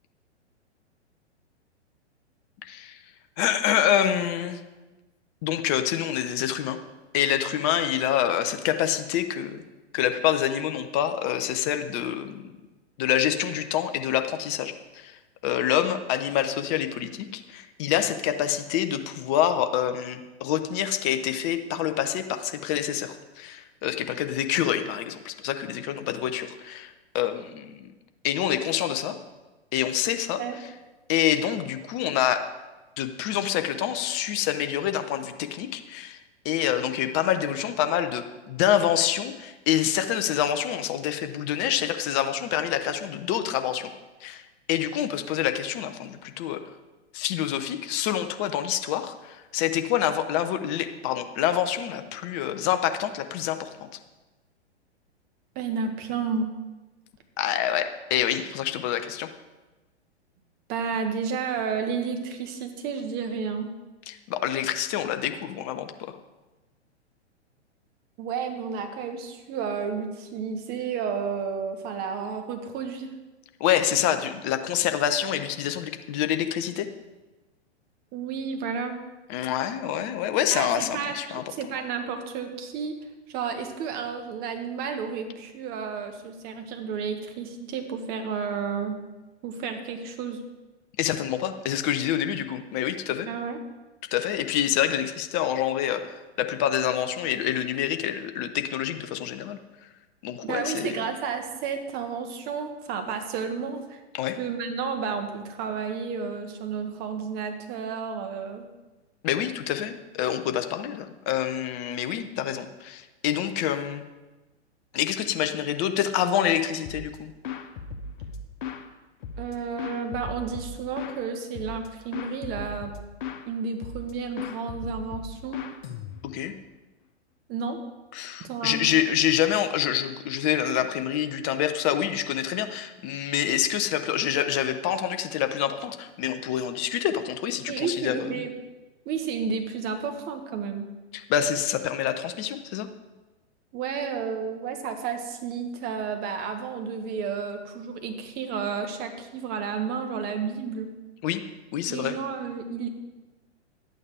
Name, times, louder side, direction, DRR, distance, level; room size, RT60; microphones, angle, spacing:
voice 1, 2.6-3.0 3.4-4.6 5.4-6.8 7.1-9.6 9.9-12.5 13.0-27.9 28.2-29.2 29.7-30.7 31.1-32.5 33.0-36.2 36.4-43.9 44.2-44.4 44.7-46.6 47.1-53.9 57.4-59.3 64.1-66.1 73.6-76.9 79.3-81.5 91.0-93.3 94.1-99.6 100.2-101.1 104.2-104.4 109.2-114.0 114.9-117.3 126.2-126.5 128.1-138.3 141.1-142.9 151.2-151.4 151.7-152.2, left 10 dB, 15° left, 8 dB, 0.4 m, -27 dB
voice 2, 55.5-56.5 60.7-63.7 68.2-73.1 78.1-79.0 80.5-82.9 83.3-89.0 89.4-90.4 93.3-93.6 100.4-104.0 104.3-108.7 119.4-122.9 123.4-125.6 127.5-127.8 128.4-128.9 137.7-138.5 139.0-140.9 143.7-150.9 151.9-152.9, right 6 dB, 25° right, 6 dB, 1.5 m, -31 dB
sound 1, 116.8-117.2 117.4-118.9 119.2-121.2 121.6-121.9 122.1-123.5 123.8-124.1 124.4-126.5, left 5 dB, 45° left, 1.2 m, -36 dB
11.0 x 8.6 x 4.8 m, 1.1 s
figure-of-eight pair, 110°, 34 cm